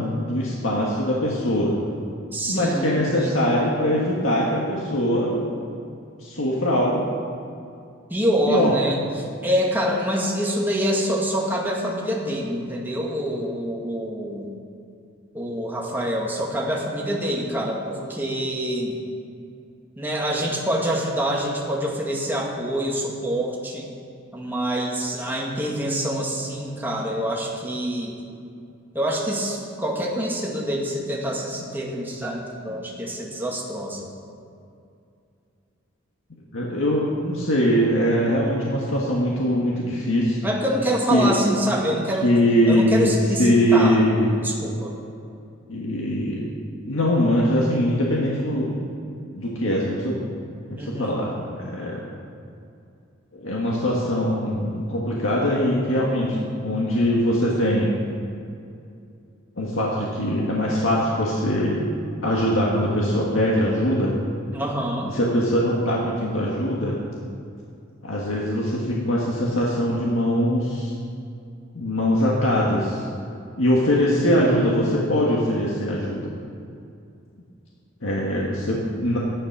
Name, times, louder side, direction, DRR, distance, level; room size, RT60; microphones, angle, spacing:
voice 1, 0.0-1.8 2.5-5.4 6.2-7.0 8.5-8.7 36.5-40.4 41.1-41.3 42.2-43.1 43.4-44.3 45.7-46.4 46.8-48.8 49.3-50.3 50.7-52.0 53.3-57.9 59.6-61.9 62.2-64.1 65.1-67.0 68.0-70.9 71.7-73.0 73.6-76.3 78.0-79.2, equal, 80° left, -4 dB, 1.8 m, -22 dB
voice 2, 2.3-3.4 8.1-14.5 15.3-18.9 20.0-23.9 24.3-28.1 28.9-34.1 40.4-42.3 42.7-44.0 44.4-45.0 50.8-51.2 64.5-65.1, equal, 10° right, -2 dB, 2.0 m, -26 dB
13.5 x 11.0 x 6.1 m, 2.4 s
head